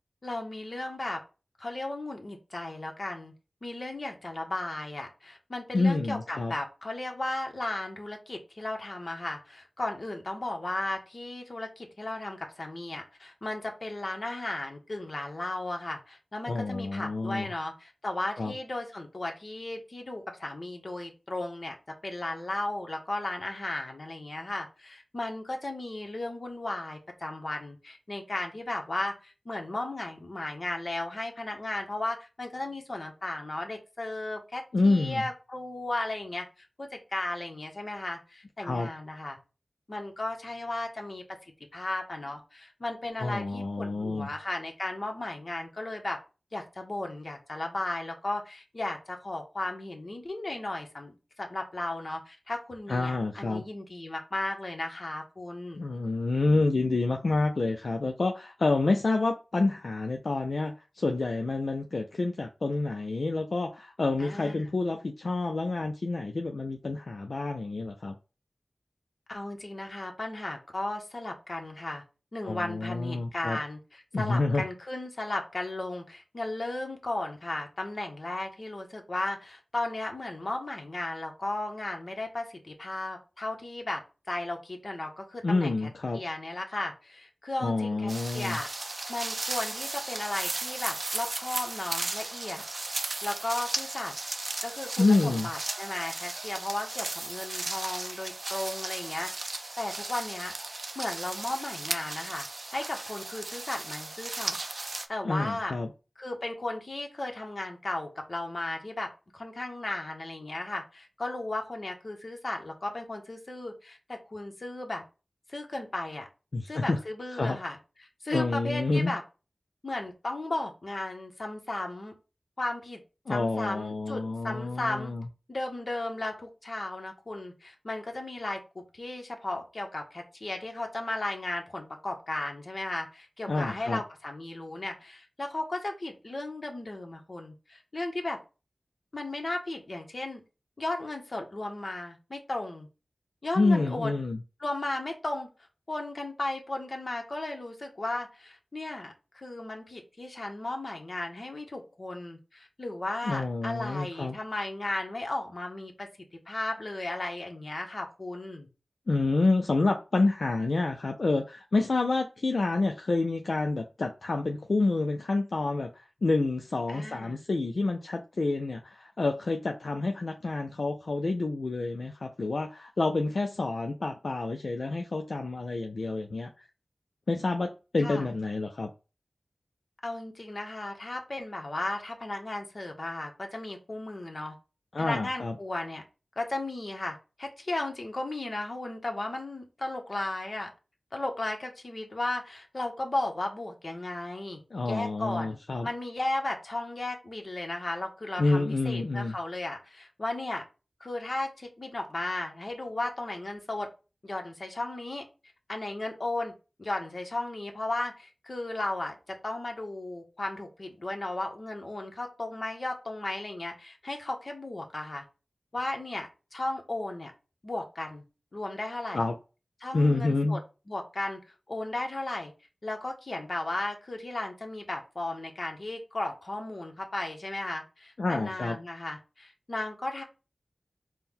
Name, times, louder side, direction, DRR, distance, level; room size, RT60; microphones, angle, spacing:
voice 1, 0.2-1.2 1.6-3.3 3.6-21.7 22.0-39.4 39.9-46.2 46.5-55.8 64.2-64.7 69.3-72.0 72.3-84.0 84.3-85.7 86.1-92.6 93.2-94.1 94.6-104.6 105.1-105.8 106.2-115.0 115.5-116.3 116.7-117.8 118.2-119.2 119.8-122.1 122.6-123.0 123.3-125.1 125.5-138.4 139.1-140.4 140.8-142.9 143.4-144.1 144.6-145.5 145.9-156.1 156.5-158.7 166.9-167.4 178.0-178.3 180.0-184.6 185.0-186.0 186.4-190.7 191.1-200.6 201.0-203.9 204.2-205.2 205.7-206.5 206.8-215.2 215.7-217.3 217.6-218.2 218.5-219.2 219.8-220.6 220.9-221.4 221.7-222.5 222.8-230.2, left 2 dB, 60° left, 3 dB, 0.9 m, -35 dB
voice 2, 5.7-6.5 16.5-17.5 18.4-18.5 34.7-35.3 38.6-38.9 43.2-44.3 52.9-53.6 55.7-68.1 72.5-73.6 74.1-74.6 85.4-86.2 87.6-88.6 95.0-95.5 105.2-105.9 116.5-117.0 117.3-117.6 118.3-119.1 123.3-125.2 133.5-134.0 143.6-144.4 153.2-154.4 159.1-176.5 177.3-178.9 184.9-185.5 194.7-195.9 198.4-199.3 219.1-219.3 219.9-220.6 228.2-228.8, left 3 dB, 85° left, 3 dB, 0.4 m, -28 dB
sound 1, 88.1-105.1, right 2 dB, 60° right, 0.4 m, -36 dB
4.3 x 2.1 x 3.6 m, 0.31 s
wide cardioid pair, 65°, 0 cm